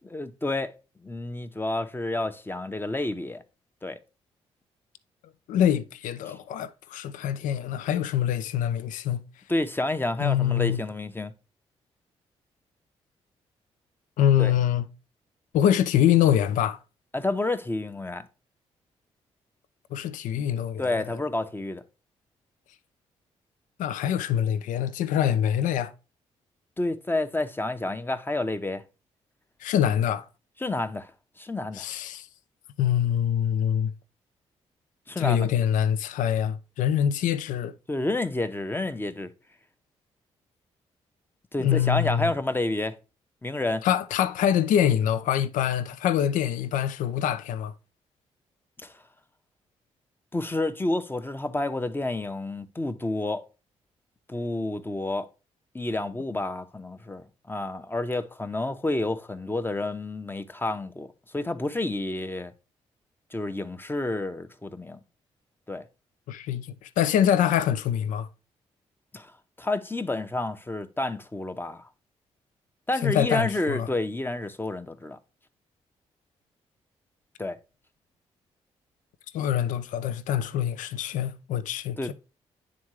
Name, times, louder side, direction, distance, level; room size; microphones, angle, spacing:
voice 1, 0.0-0.8 1.0-3.4 3.8-4.0 6.3-6.4 9.5-11.3 14.4-14.5 17.1-18.3 20.8-21.8 26.8-28.8 30.6-31.1 31.4-31.9 35.1-35.5 37.9-39.3 41.5-42.9 43.4-43.8 48.8-49.0 50.3-53.5 54.3-55.3 55.7-61.1 61.3-62.5 63.3-65.0 65.7-65.8 69.1-71.9 72.9-75.2 77.4-77.6 82.0-82.1, left 2 dB, 15° left, 0.7 m, -29 dB
voice 2, 5.5-9.2 10.2-10.8 14.2-14.9 15.5-16.8 19.9-20.9 23.8-25.9 29.6-30.3 31.7-32.3 32.8-33.9 35.2-37.7 41.6-42.3 43.8-47.7 66.3-68.3 73.0-73.9 79.3-82.1, left 10 dB, 70° left, 0.4 m, -25 dB
9.4 x 3.6 x 3.1 m
hypercardioid pair, 45°, 14 cm